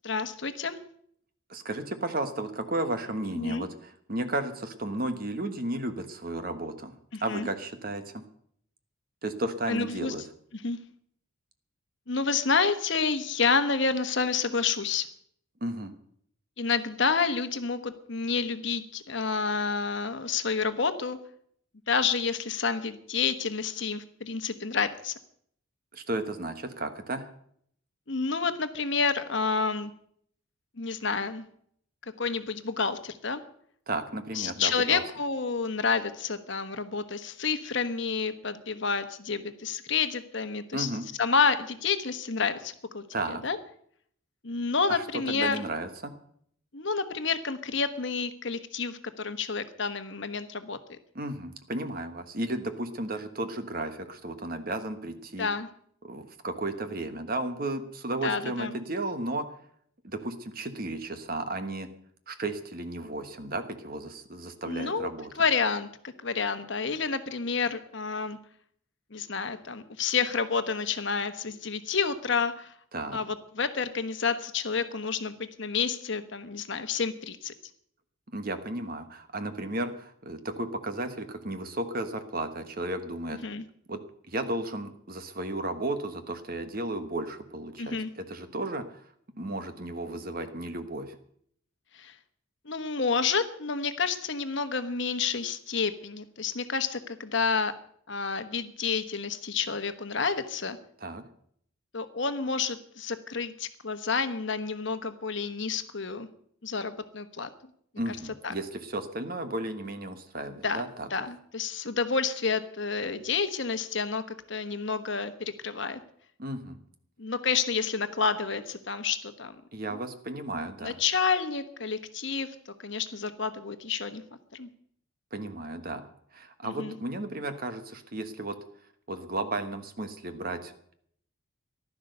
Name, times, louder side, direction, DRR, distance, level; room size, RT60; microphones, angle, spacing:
voice 1, 0.0-0.8 3.3-3.7 7.1-7.5 9.7-10.1 10.5-10.8 12.1-15.1 16.6-21.2 21.9-25.2 28.1-29.9 30.8-31.4 32.0-33.4 34.3-40.9 41.2-43.6 44.4-45.6 46.7-51.0 55.4-55.7 58.2-58.8 64.6-65.1 65.4-65.9 66.2-68.4 69.1-72.7 73.1-77.5 83.4-83.6 87.8-88.1 91.9-92.1 92.6-97.7 98.1-100.8 101.9-106.3 106.6-107.5 108.1-108.2 108.4-108.5 110.5-110.8 111.1-116.0 117.2-119.5 119.9-120.0 120.8-122.5 122.8-124.2 124.5-124.7 126.6-126.9, left 5 dB, 60° left, 10 dB, 1.1 m, -29 dB
voice 2, 1.5-6.9 7.2-8.2 9.2-10.2 15.6-15.9 25.9-27.3 33.9-35.0 40.7-41.1 43.1-43.4 44.9-46.1 51.1-55.5 56.0-59.5 60.0-61.9 62.3-65.3 72.9-73.2 78.3-83.4 83.9-84.0 84.3-89.0 89.4-91.2 101.0-101.2 108.0-111.1 116.4-116.8 119.7-121.0 125.3-126.1 126.3-128.6 129.1-130.7, right 2 dB, 45° right, 8 dB, 1.4 m, -34 dB
15.0 x 11.5 x 6.7 m, 0.65 s
head